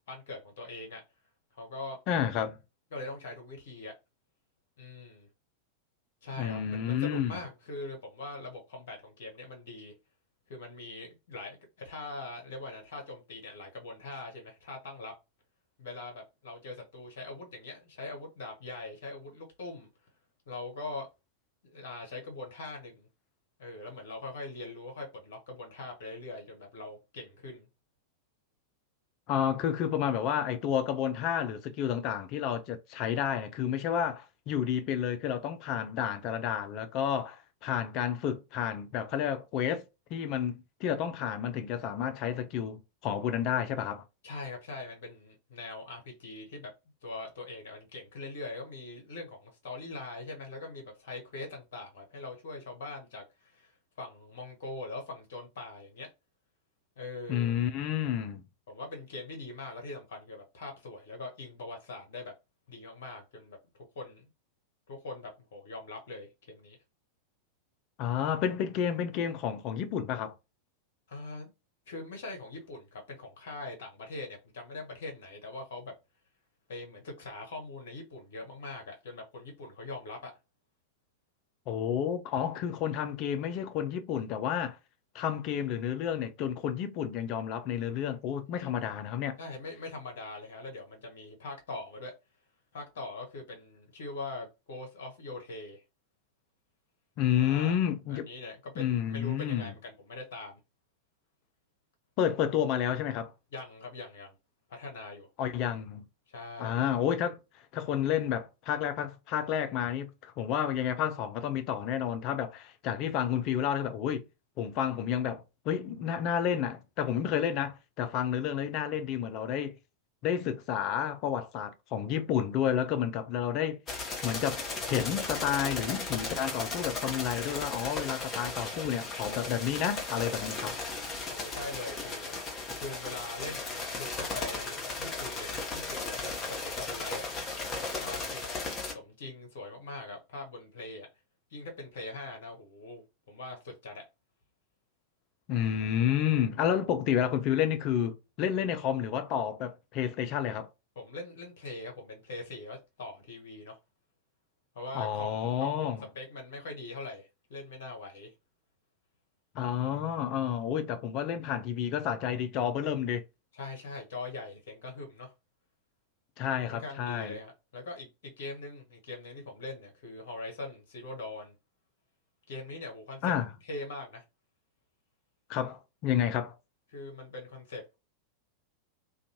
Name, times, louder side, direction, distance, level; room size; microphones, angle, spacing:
voice 1, 0.1-1.0 1.5-2.0 2.9-3.9 4.8-5.3 6.2-9.9 10.5-15.1 15.8-19.9 20.5-21.1 21.7-23.1 23.6-27.7 44.2-46.7 47.0-56.1 57.0-57.5 58.7-62.3 62.7-64.2 64.9-66.8 71.1-71.5 71.9-75.9 76.7-80.3 88.5-88.8 89.4-92.1 92.7-95.8 97.4-97.7 98.1-100.6 103.5-104.3 104.7-105.3 106.3-106.8 131.3-132.3 132.8-137.3 137.8-138.5 138.9-141.1 141.5-144.0 151.0-153.8 154.7-158.3 163.5-165.3 166.7-171.5 172.5-174.2 176.9-178.0, left 2 dB, 55° left, 0.9 m, -42 dB
voice 2, 2.1-2.6 6.4-7.4 29.3-39.8 40.1-44.0 57.3-58.4 68.0-70.3 81.7-84.8 85.1-89.4 97.2-98.3 98.8-99.7 102.2-103.3 105.4-106.0 106.6-107.4 107.7-114.2 114.6-119.7 120.2-123.8 124.2-124.6 124.9-130.8 145.5-150.7 154.9-156.0 159.5-163.2 166.4-167.4 173.2-173.5 175.5-176.5, left 9 dB, 40° left, 0.4 m, -30 dB
sound 1, 123.9-138.9, left 3 dB, 25° left, 0.9 m, -36 dB
2.5 x 2.3 x 2.7 m
figure-of-eight pair, 90°, 0 cm